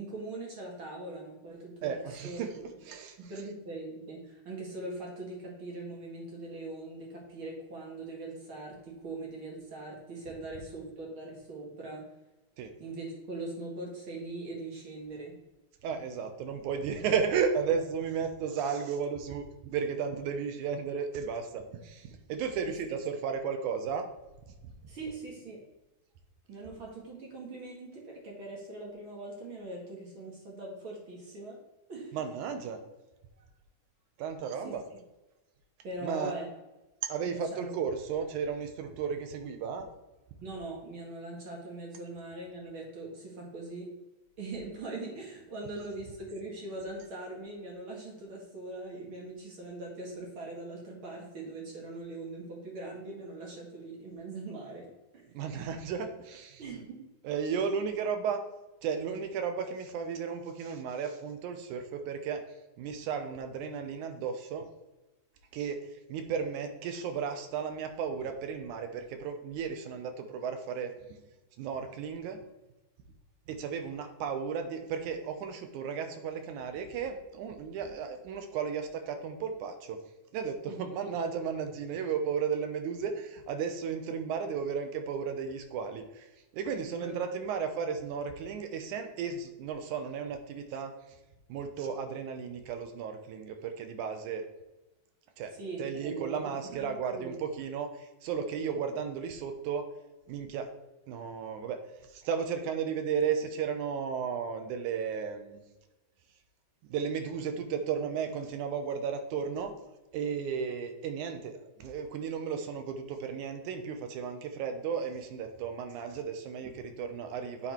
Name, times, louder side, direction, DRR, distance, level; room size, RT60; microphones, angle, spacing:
voice 1, 0.0-2.4 3.2-12.1 12.8-15.3 22.7-22.8 24.9-25.6 26.5-31.6 31.9-32.2 34.6-34.8 35.8-36.5 37.2-37.7 40.4-43.9 44.4-55.3 56.6-57.1 80.6-80.9 87.0-87.1 95.6-97.3, right 2 dB, 45° right, -2 dB, 2.4 m, -41 dB
voice 2, 1.8-2.5 2.9-3.2 12.6-12.7 15.8-24.1 24.6-24.7 32.1-32.8 34.2-34.8 36.0-36.3 37.0-39.9 55.3-56.6 57.2-58.4 58.8-62.4 62.8-64.7 65.5-65.8 66.1-71.2 71.6-72.4 73.5-80.0 80.3-86.3 86.5-90.9 91.5-94.4 95.4-95.5 95.8-99.9 100.3-100.7 101.1-101.8 102.1-105.6 106.9-109.7 110.1-117.7, right 6 dB, 90° right, 6 dB, 2.3 m, -34 dB
9.6 x 4.2 x 4.4 m, 1.0 s
omnidirectional pair, 3.4 m